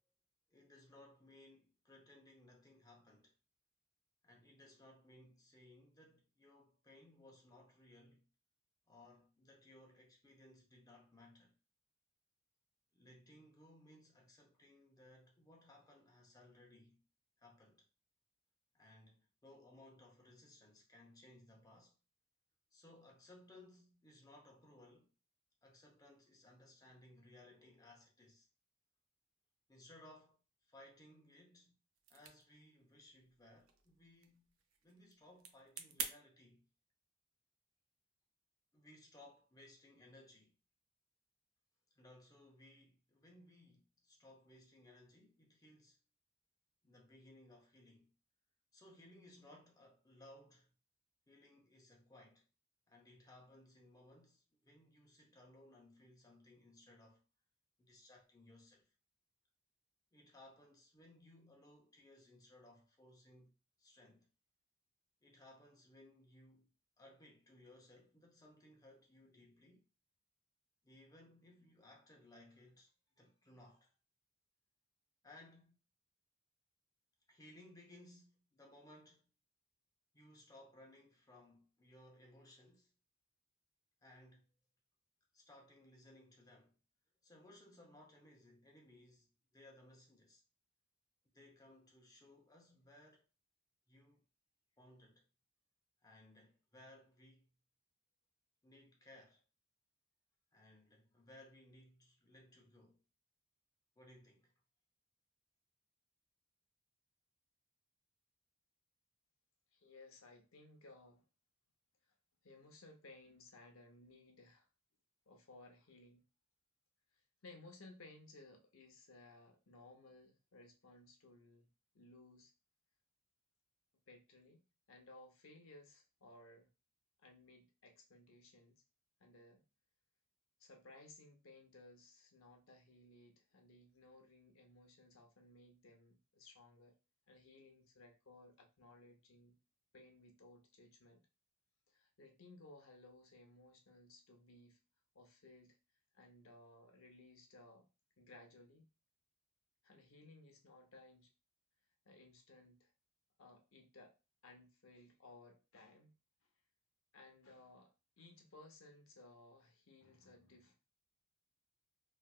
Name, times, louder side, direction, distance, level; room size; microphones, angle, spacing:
voice 1, 0.5-3.3 4.2-8.3 8.9-11.5 12.9-17.0 17.4-17.9 18.7-21.9 22.7-25.1 25.6-28.5 29.7-31.7 32.1-34.5 34.8-36.7 38.7-40.6 42.0-46.0 46.8-48.1 48.7-50.7 51.3-52.5 52.9-57.2 57.8-58.9 60.1-64.3 65.2-66.7 67.0-69.8 70.8-73.9 75.2-75.7 77.3-79.3 80.1-82.9 84.0-84.5 85.3-86.8 87.2-90.4 91.3-93.3 93.9-94.2 94.8-95.3 96.0-97.5 98.6-99.4 100.5-103.0 104.0-104.5, left 1 dB, 15° left, 0.7 m, -62 dB
sound 1, 31.9-36.1, right 7 dB, 70° right, 0.5 m, -49 dB
voice 2, 109.7-111.3 112.4-114.7 115.3-116.2 117.1-122.5 124.1-126.7 127.2-128.8 129.2-129.6 130.6-137.0 137.3-139.6 139.9-141.2 141.9-144.8 145.1-145.8 146.1-147.9 148.2-148.9 149.8-151.3 152.0-152.9 153.4-154.1 154.4-156.1 157.1-160.8, left 2 dB, 75° left, 0.8 m, -60 dB
3.2 x 2.8 x 2.3 m
head